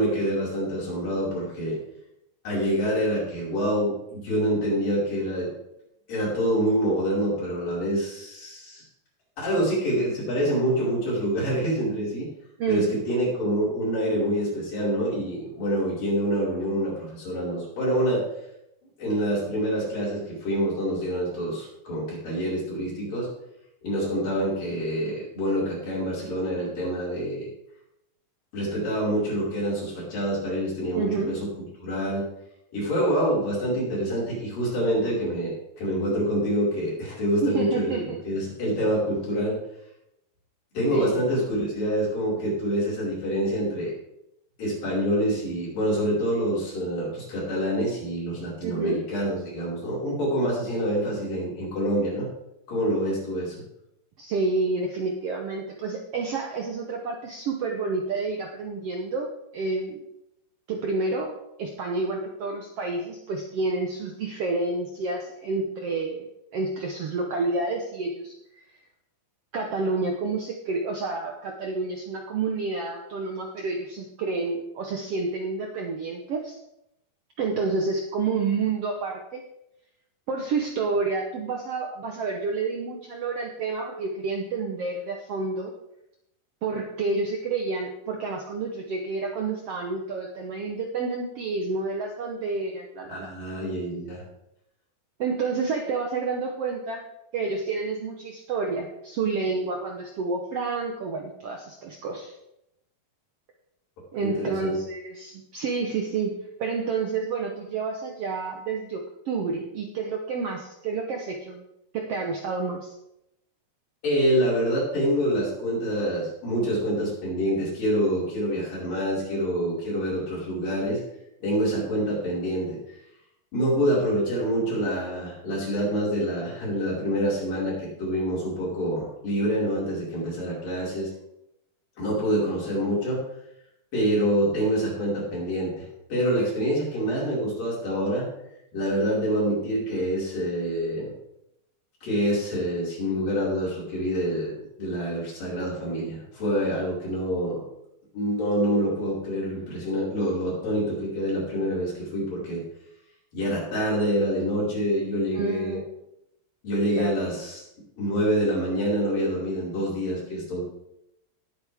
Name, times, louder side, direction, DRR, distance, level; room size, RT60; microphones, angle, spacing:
voice 1, 0.0-1.8 2.5-5.5 6.1-8.8 9.4-12.3 12.7-18.2 19.0-23.3 23.8-27.5 28.5-31.5 31.8-32.2 32.7-39.6 40.8-43.9 44.6-52.3 52.7-53.6 93.1-94.2 104.2-104.8 114.0-121.0 121.4-122.8 123.5-131.1 132.0-133.2 133.9-138.3 138.7-141.1 142.0-144.5 144.8-147.6 148.1-152.6 153.3-155.8 156.6-157.6 158.0-160.6, equal, 75° left, -6 dB, 6.9 m, -26 dB
voice 2, 12.6-13.0 30.9-31.3 37.4-38.2 40.9-41.2 48.6-49.0 50.6-50.8 54.2-60.0 60.7-66.2 66.5-68.8 69.5-76.6 77.4-79.4 80.3-85.7 86.6-93.3 95.2-97.0 97.3-102.3 104.1-111.6 111.9-112.9 155.3-155.9 156.9-157.1, right 3 dB, 70° right, 2 dB, 1.5 m, -29 dB
18.5 x 8.3 x 3.5 m, 0.82 s
omnidirectional pair, 3.9 m